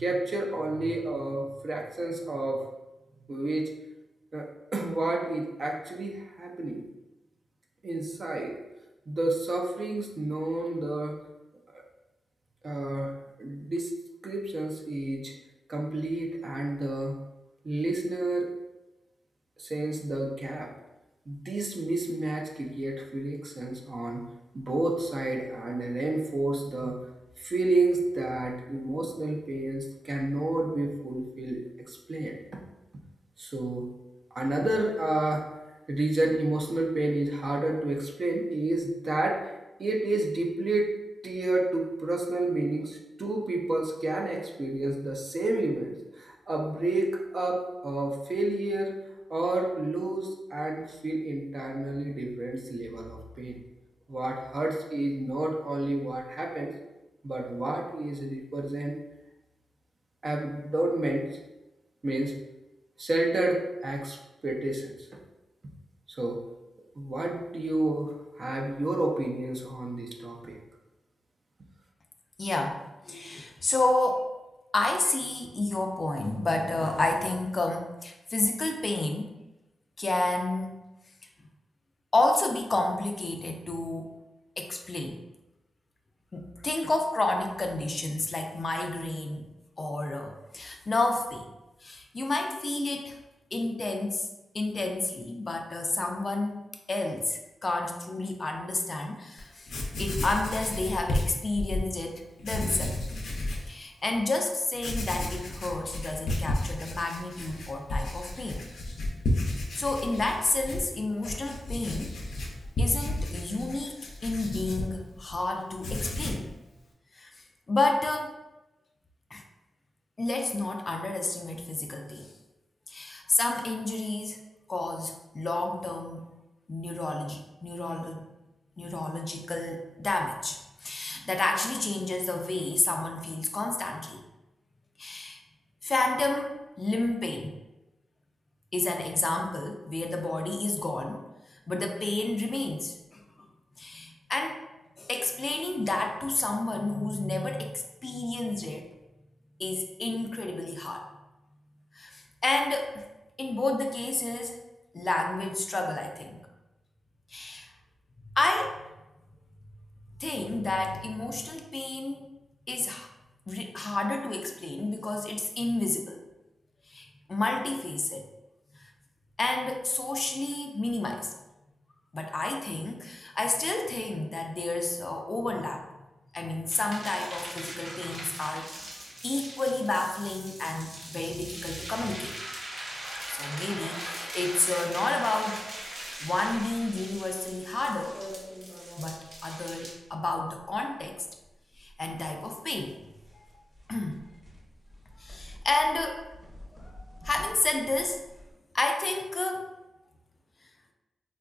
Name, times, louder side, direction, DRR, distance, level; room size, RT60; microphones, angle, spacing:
voice 1, 0.0-2.6 3.3-3.7 4.3-4.5 4.7-6.8 7.8-8.5 9.1-11.1 11.7-11.8 12.6-13.1 13.4-13.9 14.2-15.3 15.7-17.2 17.6-18.5 19.6-20.7 21.3-24.2 24.5-27.0 27.4-31.6 31.9-32.4 33.4-33.9 34.3-35.4 35.9-40.9 41.2-48.9 49.3-53.6 54.1-56.7 57.2-59.0 60.2-61.3 62.0-62.3 63.0-64.2 64.4-64.9 66.1-66.4 67.0-70.6, right 2 dB, 40° right, 0 dB, 0.5 m, -30 dB
voice 2, 72.4-74.2 74.7-79.4 80.0-80.8 82.1-84.1 84.6-85.2 86.3-89.5 89.8-91.5 91.8-93.2 93.5-94.3 94.5-96.6 96.9-99.7 100.0-103.0 103.7-108.7 109.8-112.2 112.8-114.0 114.2-116.5 117.1-117.3 117.7-118.4 119.3-119.4 120.2-122.3 122.9-124.4 124.7-126.3 126.7-128.2 128.8-134.2 135.0-135.4 135.8-137.6 138.7-141.2 141.5-143.2 143.8-144.6 145.0-148.9 149.6-151.1 151.9-153.1 153.4-154.6 154.9-156.4 157.3-157.7 158.4-158.8 160.2-162.3 162.7-163.1 163.5-166.3 166.9-168.3 168.8-168.9 169.4-171.3 172.1-175.9 176.3-178.7 179.2-182.4 183.3-185.6 186.2-188.2 189.0-191.3 191.8-193.0 193.9-194.2 195.2-196.2 196.8-198.2 198.7-199.7, left 2 dB, 35° left, 3 dB, 0.3 m, -30 dB
Writing, 99.4-99.5 99.7-101.9 102.4-103.7 104.1-104.2 104.7-115.4 115.7-116.5, left 1 dB, 85° left, 0.5 m, -33 dB
sound 1, 176.7-189.9, right 1 dB, 60° right, 0.8 m, -41 dB
sound 2, 185.8-198.5, equal, 5° left, 0.7 m, -49 dB
3.7 x 2.4 x 2.3 m, 0.99 s
wide cardioid pair, 135°, 0 cm